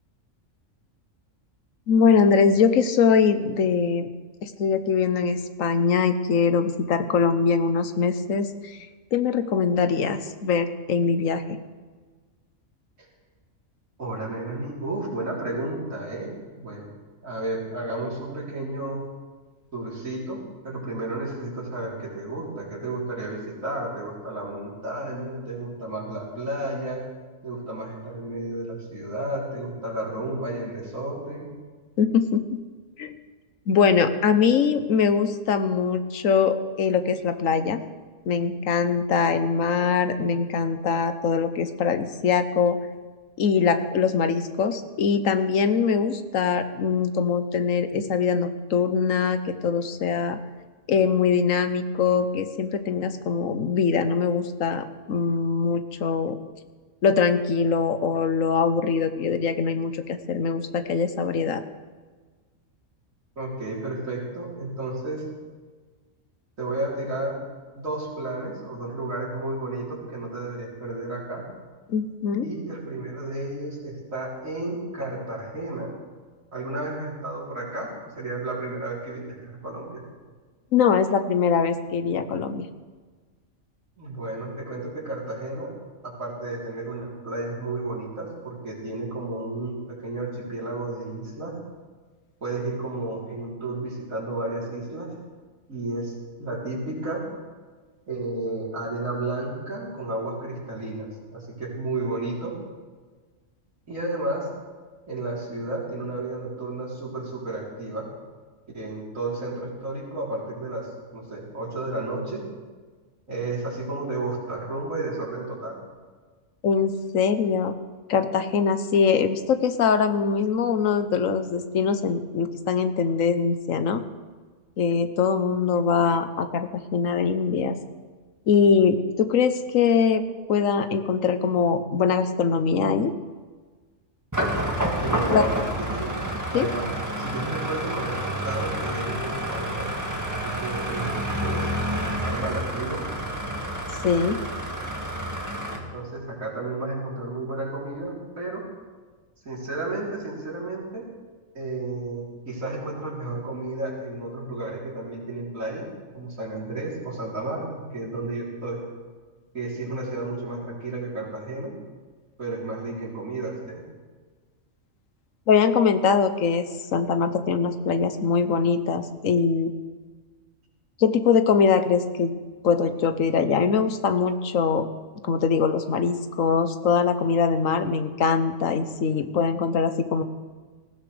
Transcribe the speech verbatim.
Bueno, Andrés, yo que soy de, estoy aquí viviendo en España y quiero visitar Colombia en unos meses, ¿qué me recomendarías ver en mi viaje? Hola, Melanie. Uf, buena pregunta, ¿eh? Bueno, a ver, hagamos un pequeño tourcito, pero primero necesito saber qué te gusta, qué te gustaría visitar. ¿Te gusta la montaña? ¿Te gusta más la playa? ¿Te gusta más estar en medio de la ciudad? ¿Te gusta la rumba y el desorden? Bueno, a mí me gusta mucho eh, lo que es la playa. Me encanta el mar, me encanta todo lo que es paradisíaco y la- los mariscos. Y también me gusta mm, como tener esa vida nocturna, que todo sea eh, muy dinámico, que siempre tengas como vida. No me gusta mm, mucho lo tranquilo o lo aburrido, que yo diría que no hay mucho que hacer. Me gusta que haya esa variedad. Ok, perfecto. Entonces, te voy a tirar dos planes o dos lugares muy bonitos que no te deberías perder acá. Ujú. Y el primero de ellos está en Cartagena. ¿Alguna vez has estado por acá o sería la primera vez que viajas a Colombia? No, es la primera vez que iría a Colombia. Bueno, te cuento que Cartagena, aparte de tener unas playas muy bonitas, porque tiene como un pequeño archipiélago de islas, puedes ir como en un tour visitando varias islas y es la típica eh, arena blanca con aguas cristalinas, así que es muy bonito. Y además, en la ciudad tiene una vida nocturna súper, súper activa. En todo el centro histórico, a partir de las, no sé, ocho de la noche, es así como te gusta, rumba y desorden total. En serio, Cartagena, sí, he visto que es ahora mismo uno de los destinos en, en que están en tendencia, ¿no? Que todo el mundo va a Cartagena de Indias. ¿Y tú crees que pueda encontrar como buena gastronomía ahí? La- ¿Sí? Si bien recuerdo cuando has estado, puedes visitar eh, lo que es Arrua Lanudo. Sí. Entonces acá también vas a encontrar muy buena comida, pero sinceramente, sinceramente, eh, quizás encuentres mejor comida en otros lugares que también tienen playa, como San Andrés o Santa Marta, que es donde yo estoy, que sí es una ciudad mucho más tranquila que Cartagena, pero es más rica en comidas, ¿eh? Me habían comentado que Santa Marta tiene unas playas muy bonitas. ¿Y qué tipo de comida crees que puedo yo pedir allá? A mí me gusta mucho, como te digo, los mariscos, toda la comida de mar me encanta y si puedo encontrar así como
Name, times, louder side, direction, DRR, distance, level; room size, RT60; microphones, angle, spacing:
voice 1, 1.9-4.1 4.4-8.8 9.1-11.6 32.0-32.6 33.0-33.2 33.7-37.8 38.3-42.8 43.4-50.4 50.9-56.4 57.0-61.6 71.9-72.5 80.7-82.7 116.6-117.7 118.1-124.0 124.8-127.8 128.5-130.2 130.5-133.1 135.3-135.4 136.5-136.7 144.0-144.4 165.5-166.6 166.9-169.8 171.0-172.3 172.6-174.9 175.2-180.2, left 6 dB, 80° left, 10 dB, 1.2 m, -22 dB
voice 2, 14.0-16.9 17.2-19.0 19.7-27.0 27.4-31.5 63.4-65.2 66.6-67.4 67.8-71.5 72.4-75.9 76.5-80.0 84.0-85.7 86.0-91.6 92.4-95.1 95.7-97.2 98.1-102.6 103.9-104.5 105.1-108.1 108.7-110.9 111.1-112.4 113.3-115.8 135.0-136.2 136.5-136.9 137.1-139.9 140.4-141.7 142.2-143.0 145.7-148.6 149.4-151.1 151.5-155.9 156.1-158.8 159.5-161.7 162.4-163.8, right 2 dB, 80° right, -5 dB, 4.1 m, -32 dB
sound 1, 134.3-145.8, equal, 15° right, 1.9 m, -29 dB
19.0 x 16.0 x 3.3 m, 1.4 s
omnidirectional pair, 1.4 m